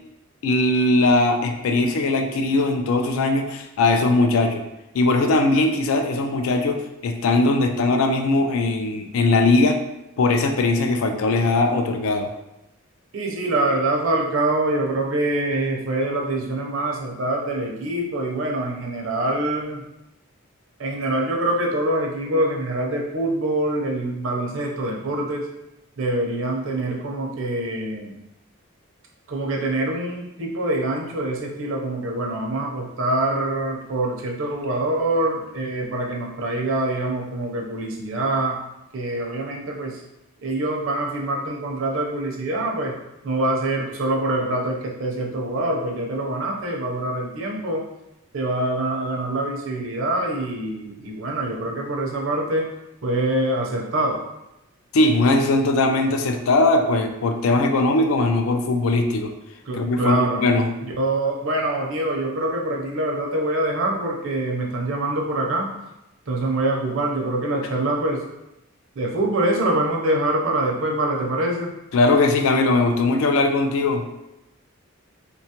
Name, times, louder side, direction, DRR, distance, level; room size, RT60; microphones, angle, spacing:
voice 1, 0.4-4.6 4.9-9.8 10.2-12.3 54.9-59.3 59.7-60.7 71.9-74.2, left 2 dB, 75° left, 5 dB, 0.3 m, -20 dB
voice 2, 13.1-19.8 20.8-25.5 26.0-28.2 29.3-38.6 38.9-40.0 40.4-42.9 43.2-47.8 48.3-52.7 53.0-54.2 59.7-60.4 61.0-65.7 66.3-68.2 69.0-71.7, right 1 dB, 65° right, -1 dB, 0.5 m, -25 dB
2.8 x 2.3 x 2.8 m, 0.90 s
head